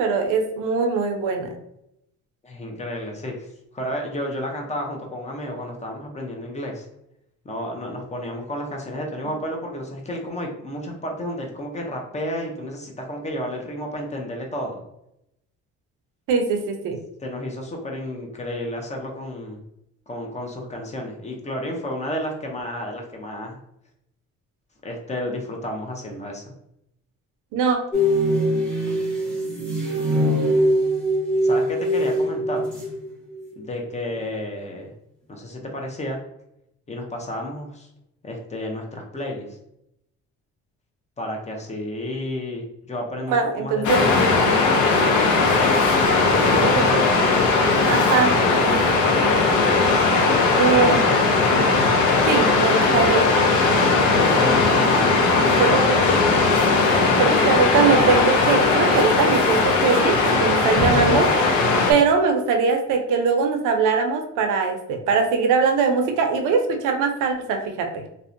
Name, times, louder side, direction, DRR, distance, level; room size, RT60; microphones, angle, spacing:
voice 1, 0.0-1.6 16.3-17.0 27.5-27.8 43.3-44.0 46.4-47.0 47.9-48.3 50.5-51.0 52.3-53.3 55.6-56.0 57.2-61.3 61.9-68.0, right 5 dB, 80° right, 5 dB, 0.5 m, -21 dB
voice 2, 2.4-3.5 3.7-6.8 7.4-14.8 17.2-19.6 20.1-23.6 24.8-26.4 31.4-32.6 33.6-34.9 35.3-36.2 36.9-37.9 38.2-39.6 41.2-44.6 46.3-47.0 50.5-51.2 55.3-56.0 56.9-57.6, left 1 dB, 20° left, 1 dB, 0.5 m, -31 dB
sound 1, 27.9-33.1 33.3-33.6, equal, 5° left, 0.9 m, -22 dB
Waves surf, 43.8-61.9, left 3 dB, 75° left, 0.6 m, -18 dB
2.6 x 2.1 x 2.5 m, 0.80 s
cardioid pair, 100°, 30 cm